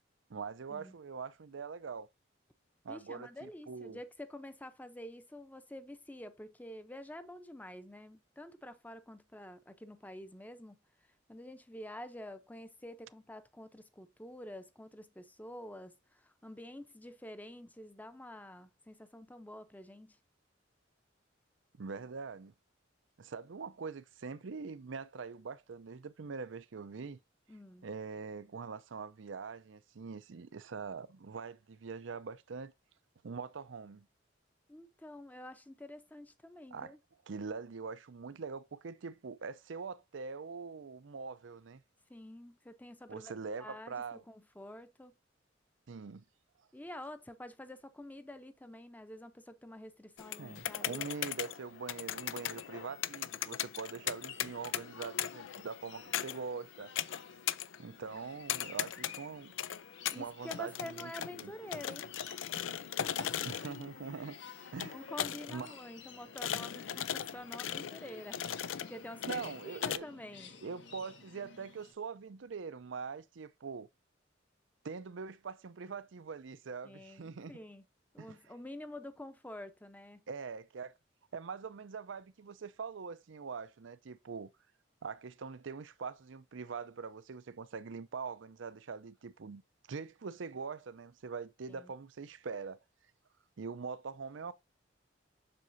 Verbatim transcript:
Mas eu acho, eu acho uma ideia legal. Vixe, é Agora, uma delícia. O dia tipo, que você começar a fazer isso, você vicia, porque viajar é bom demais, né? Tanto para fora quanto para aqui no país mesmo. Quando a gente viaja, conhecer, ter contato com outras culturas, com outras pessoas, ambientes diferentes, dá uma sensação tão boa pra gente. verdade. Sabe uma coisa que sempre me atraiu bastante, desde a primeira vez que eu vi, Hum. é, com relação à viagem, assim, esse, essa vibe de viajar bastante, um motorhome. Então, eu acho interessante também, viu? Aquilo ali eu acho muito legal, porque, tipo, é seu hotel móvel, né? Sim, você tem a sua Você leva privacidade, seu pra. conforto. Sim, E a outra, você pode fazer a sua comida ali também, né? Às vezes uma pessoa que tem uma restrição alimentar ali. comida, seu banheiro, um banheiro privativo, que você pode deixar limpinho, organizado da forma que você gosta. Então, eu acho isso uma, uma Isso porque vantagem você não é muito grande. aventureiro, hein? Não combina Ma- muito motorhome com pessoa não aventureira. Porque tem uns Não, eu, periquinhos também. eu posso dizer até que eu sou aventureiro, mas, tipo, tendo meu espacinho privativo ali, sabe? Sim, sim. O, o mínimo do conforto, né? É, que é, é mais ou menos a vibe que você falou, assim, eu acho, né? Tipo, a questão de ter um espaçozinho privado pra você, você consegue limpar, organizar, deixar ali, tipo, do jeito que você gosta, né? Você vai ter da Sim. forma que você espera. E o motorhome é uma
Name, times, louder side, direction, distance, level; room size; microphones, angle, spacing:
voice 1, 0.3-2.1 2.8-4.0 21.8-22.5 23.2-27.2 27.8-32.7 33.2-34.1 36.7-36.9 37.3-41.8 43.1-44.2 45.9-46.2 50.4-57.2 57.8-59.5 60.2-61.5 63.4-64.4 64.7-65.1 65.5-65.7 69.3-70.1 70.6-73.9 74.8-77.5 78.2-78.4 80.3-80.9 81.3-84.5 85.0-89.6 89.9-92.8 93.6-94.5, right 5 dB, 80° right, 0.5 m, -43 dB
voice 2, 2.9-10.8 11.3-20.2 27.5-27.9 34.7-37.0 42.1-45.1 46.7-51.1 58.1-58.2 60.1-62.4 63.0-63.5 64.6-70.5 76.8-77.9 78.1-80.3 91.7-91.9, left 1 dB, 10° left, 0.6 m, -48 dB
sound 1, 50.2-70.0, left 10 dB, 90° left, 0.5 m, -39 dB
sound 2, 54.1-71.9, left 6 dB, 70° left, 1.4 m, -56 dB
7.7 x 6.6 x 2.6 m
head